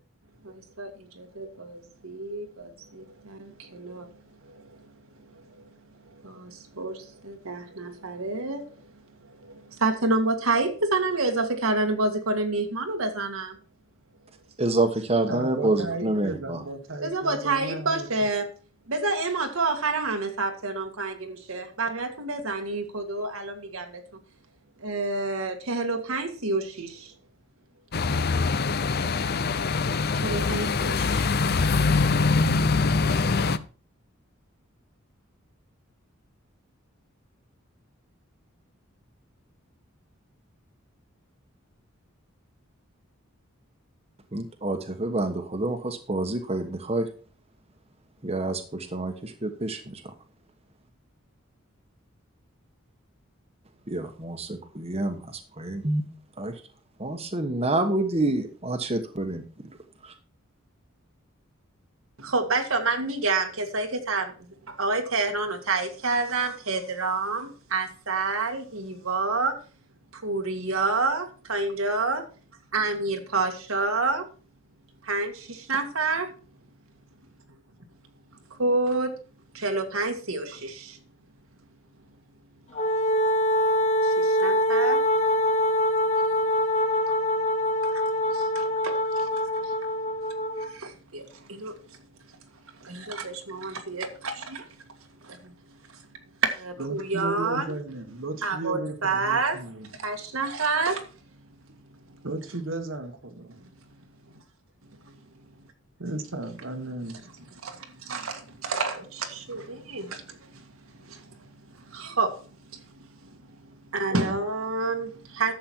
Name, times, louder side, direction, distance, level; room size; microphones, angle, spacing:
voice 1, 0.4-4.1 4.4-4.9 5.2-5.7 6.1-8.9 9.2-13.6 17.0-18.5 18.9-24.0 24.8-27.1 30.2-31.3 62.2-64.3 64.7-69.6 70.1-72.3 72.7-74.3 75.0-76.3 78.5-79.1 79.5-81.0 84.0-85.0 87.1-87.2 87.9-89.3 89.6-89.7 90.6-92.0 92.8-94.7 95.2-95.5 95.9-96.0 96.4-97.8 98.4-99.6 99.9-101.1 107.6-110.6 111.0-111.5 111.7-112.4 112.7-113.4 113.7-115.5, right 3 dB, 80° right, 1.9 m, -29 dB
voice 2, 14.6-16.6 44.3-47.1 48.2-50.0 53.9-56.0 56.4-56.5 57.0-59.4 60.0-60.1, right 2 dB, 30° right, 1.3 m, -27 dB
voice 3, 15.3-18.1 96.8-99.9 102.2-103.6 106.0-107.5, right 2 dB, 65° right, 1.5 m, -35 dB
sound 1, 27.9-33.6, left 4 dB, 50° left, 0.6 m, -23 dB
Wind instrument woodwind instrument, 82.7-90.8, equal, 30° left, 1.0 m, -24 dB
11.5 x 7.9 x 4.5 m
head